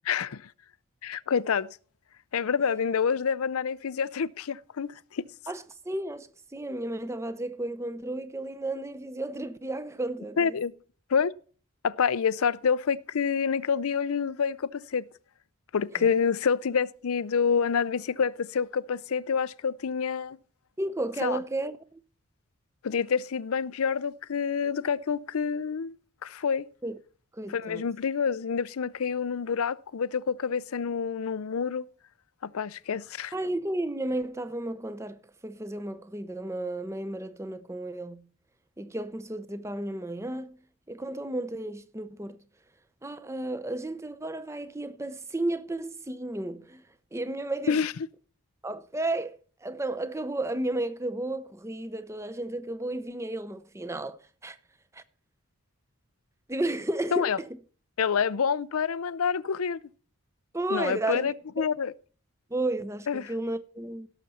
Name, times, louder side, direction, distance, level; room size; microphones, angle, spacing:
voice 1, 0.1-0.4 1.0-1.7 2.3-5.2 10.4-10.7 11.1-11.3 11.8-15.0 15.7-20.4 21.2-21.4 22.8-25.9 26.2-26.7 27.5-31.8 32.4-33.3 47.7-47.9 57.1-57.4 58.0-59.8 60.7-61.9 63.1-63.2, left 6 dB, 75° left, 0.5 m, -27 dB
voice 2, 5.5-10.6 15.9-16.1 20.8-22.0 26.8-27.0 27.3-27.9 33.3-38.3 38.8-40.6 40.9-42.4 43.0-46.8 47.1-47.8 48.6-54.6 54.9-55.0 56.5-57.5 60.5-61.7 62.5-64.1, right 2 dB, 10° right, 0.6 m, -33 dB
17.0 x 6.8 x 4.2 m
head